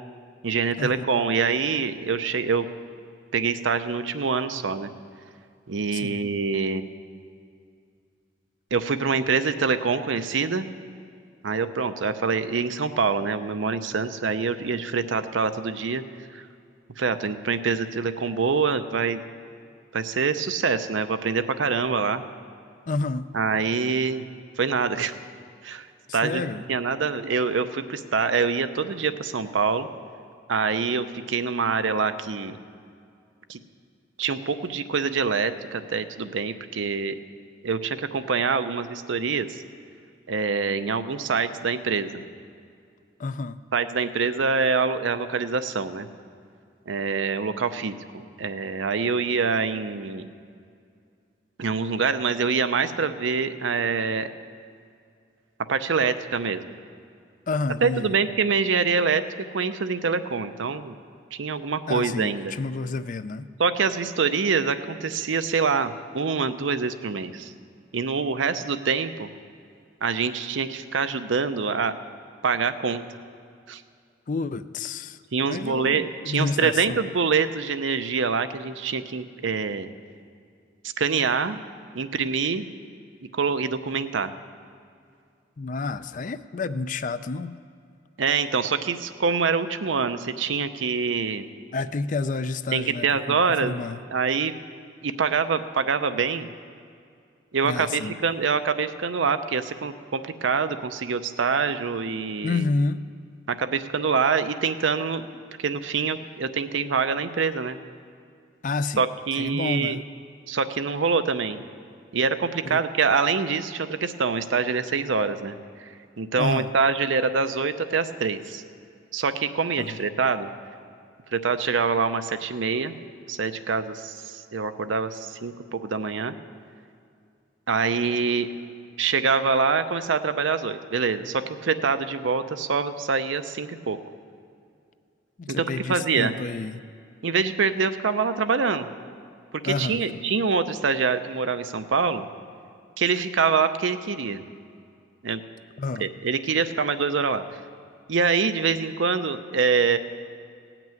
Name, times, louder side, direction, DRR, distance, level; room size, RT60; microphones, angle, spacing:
voice 1, 0.4-2.7 3.3-4.9 5.7-6.8 8.7-10.7 11.4-16.0 16.3-16.5 17.0-19.2 19.9-22.2 23.3-24.2 24.6-25.1 25.6-25.9 26.1-26.4 26.7-29.9 30.5-32.6 33.5-33.6 34.2-37.2 37.6-39.6 40.3-42.2 43.7-46.1 46.9-50.3 51.6-54.3 55.7-56.6 57.8-59.2 59.5-61.0 61.3-62.5 63.6-67.5 67.9-69.3 70.0-71.9 72.4-73.0 73.7-73.8 75.3-79.9 80.8-81.6 81.9-82.7 83.3-84.3 88.2-91.5 92.7-94.6 95.0-96.5 97.5-102.7 103.5-105.3 105.6-107.8 109.0-110.0 110.5-111.6 112.1-115.9 116.2-118.6 119.1-120.5 121.3-122.9 123.3-126.4 127.7-128.5 129.0-134.0 135.5-136.3 137.2-138.9 139.6-142.2 143.0-144.4 145.2-145.4 146.0-147.4 148.1-150.0, right 5 dB, 80° right, 11 dB, 0.6 m, -25 dB
voice 2, 5.9-6.2 22.9-23.3 26.1-26.6 43.2-43.6 57.5-58.1 61.9-63.5 74.3-75.2 75.4-77.0 85.6-87.5 91.7-94.0 97.6-98.2 102.4-103.0 108.6-109.0 109.4-110.0 112.6-112.8 116.4-116.7 119.8-120.0 135.4-136.8 139.6-140.0 145.8-146.1, left 3 dB, 40° left, 13 dB, 0.4 m, -29 dB
17.0 x 6.0 x 9.1 m, 2.3 s
head